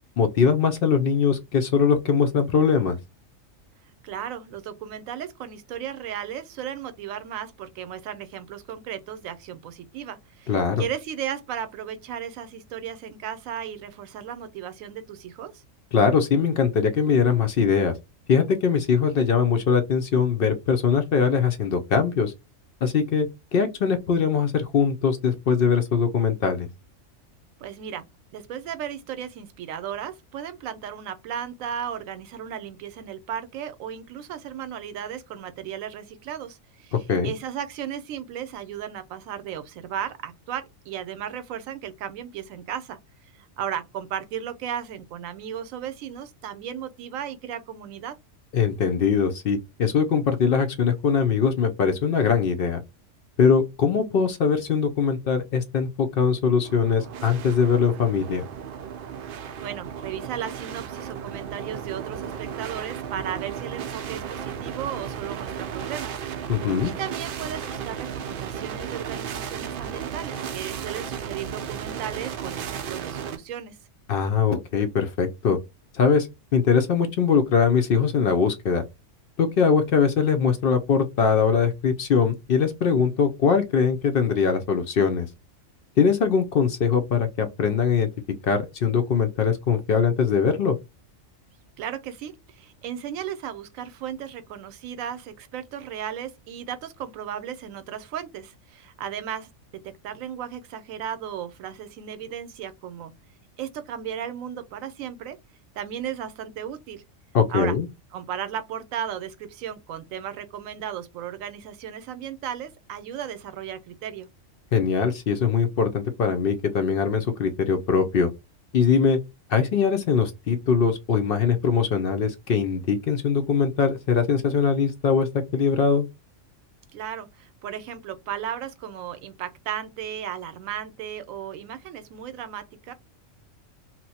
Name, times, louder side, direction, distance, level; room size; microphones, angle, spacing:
voice 1, 0.2-3.0 10.5-10.8 15.9-17.9 18.3-22.3 22.8-26.7 37.1-37.3 48.5-52.8 53.4-58.4 66.5-66.9 74.1-75.6 75.9-76.3 76.5-78.8 79.4-85.3 86.0-88.1 88.4-90.8 107.3-107.9 114.7-118.3 118.7-119.2 119.5-126.1, left 6 dB, 60° left, 0.6 m, -22 dB
voice 2, 4.0-15.6 27.6-28.1 28.3-43.0 43.3-48.2 59.3-73.8 91.8-103.1 103.6-105.4 105.8-107.0 107.5-107.8 108.1-114.3 126.9-132.9, right 9 dB, 85° right, 1.0 m, -35 dB
sound 1, 56.6-73.4, right 8 dB, 65° right, 0.5 m, -34 dB
2.9 x 2.0 x 4.0 m
omnidirectional pair, 1.4 m